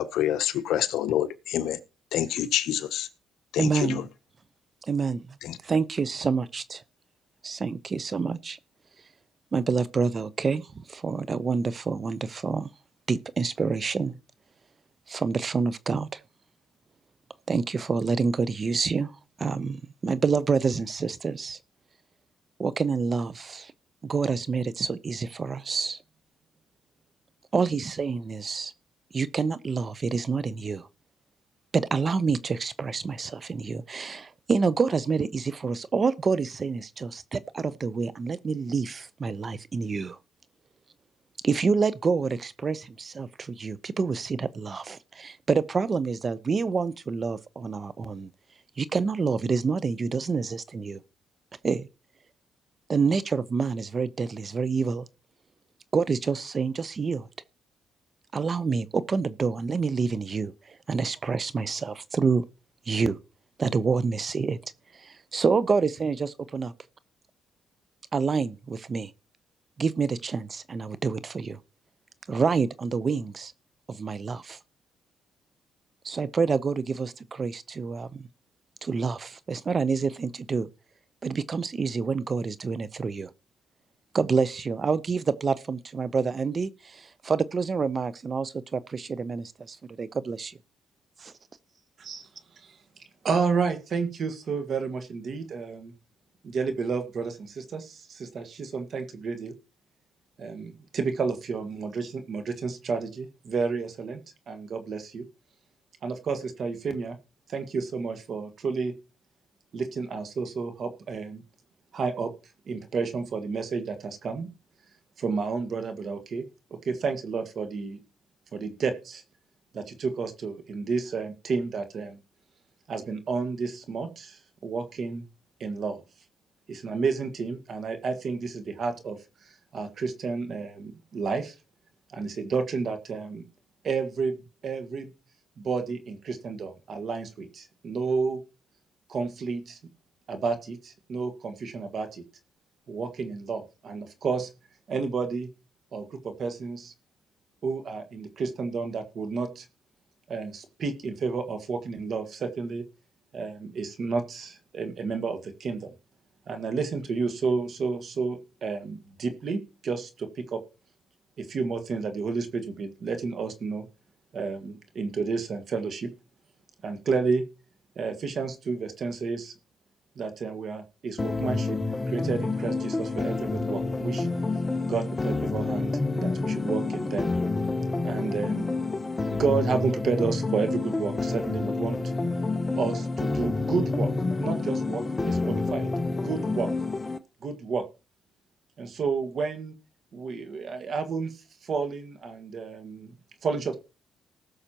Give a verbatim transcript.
our prayers through Christ our Lord. Amen. Thank you, Jesus. Thank Amen. you, Lord. Amen. Thank you. Thank you so much. Thank you so much, my beloved brother, okay, for that wonderful, wonderful, deep inspiration from the throne of God. Thank you for letting God use you. Um, my beloved brothers and sisters, walking in love, God has made it so easy for us. All he's saying is, you cannot love, it is not in you. But allow me to express myself in you. You know, God has made it easy for us. All God is saying is just step out of the way and let me live my life in you. If you let God express himself through you, people will see that love. But the problem is that we want to love on our own. You cannot love. It is not in you. It doesn't exist in you. Hey. The nature of man is very deadly. It's very evil. God is just saying, just yield. Allow me, open the door and let me live in you and express myself through you, that the world may see it. So all God is saying is just open up. Align with me. Give me the chance and I will do it for you. Ride on the wings of my love. So I pray that God will give us the grace to, um, to love. It's not an easy thing to do, but it becomes easy when God is doing it through you. God bless you. I'll give the platform to my brother Andy for the closing remarks and also to appreciate the ministers for today. God bless you. All right. Thank you so very much indeed. Um, dearly beloved brothers and sisters, Sister Chisom, thanks a great deal. Um, typical of your moderation, moderating strategy. Very excellent. And God bless you. And of course, Sister Euphemia, thank you so much for truly lifting our soul so up, um, high up in preparation for the message that has come from my own brother, Brother Okay. Okay, thanks a lot for the for the depth that you took us to in this uh, team that um, has been on this month, walking in love. It's an amazing team, and I, I think this is the heart of our Christian um, life, and it's a doctrine that um, every everybody in Christendom aligns with. No conflict about it, no confusion about it. Walking in love, and of course, anybody or group of persons who are in the Christendom that would not uh, speak in favor of walking in love certainly um, is not a, a member of the kingdom. And I listened to you so, so, so um, deeply, just to pick up a few more things that the Holy Spirit will be letting us know um, in today's uh, fellowship. And clearly, uh, Ephesians two verse ten says that uh, we are His workmanship, created in Christ Jesus for every good work, which God prepared beforehand that we should walk in them. And um, God, having prepared us for every good work, certainly would want us to do good work, not just work is qualified, good work, good work. And so when we, I haven't fallen and um, fallen short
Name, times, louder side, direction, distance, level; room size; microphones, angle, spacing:
voice 1, 0.0-1.8 2.1-3.1 3.5-4.1 5.4-5.6, left 11 dB, 85° left, 0.7 m, -27 dB
voice 2, 3.6-4.0 4.8-5.3 5.6-6.8 7.4-8.6 9.5-12.7 13.1-14.1 15.1-16.2 17.5-19.1 19.4-21.6 22.6-23.7 24.0-26.0 27.5-28.7 29.1-30.9 31.7-40.2 41.4-48.3 48.8-51.0 51.6-51.9 52.9-55.0 55.9-57.3 58.3-62.5 62.9-63.2 63.6-64.6 65.0-66.7 68.1-69.1 69.8-71.6 72.3-73.5 73.9-74.6 76.0-78.2 78.8-80.7 81.2-83.3 84.1-90.6 91.2-91.3, right 5 dB, 40° right, 0.7 m, -27 dB
voice 3, 93.2-95.9 96.4-99.5 100.4-104.2 104.5-105.2 106.0-107.2 107.5-109.0 109.7-111.4 111.9-112.3 112.7-114.5 115.2-116.4 116.7-118.0 118.5-119.2 119.7-122.2 122.9-125.3 125.6-126.0 126.7-129.2 129.7-131.5 132.1-133.4 133.8-135.1 135.6-138.4 139.1-139.8 140.3-142.2 142.9-144.5 144.9-145.5 145.9-146.9 147.6-149.6 150.3-152.8 153.3-155.9 156.5-160.6 161.4-163.9 164.3-166.1 166.8-167.5 167.9-169.5 170.1-171.8 172.1-174.3 174.8-175.9 176.2-177.3 178.0-178.7 179.2-182.0 182.8-184.1 184.4-186.7 187.4-187.8 188.8-189.7 190.1-193.1 193.4-193.8, right 5 dB, 55° right, 1.6 m, -31 dB
sound 1, 171.2-187.2, left 3 dB, 20° left, 0.7 m, -28 dB
19.5 x 6.5 x 2.9 m
cardioid pair, 90°, 0 cm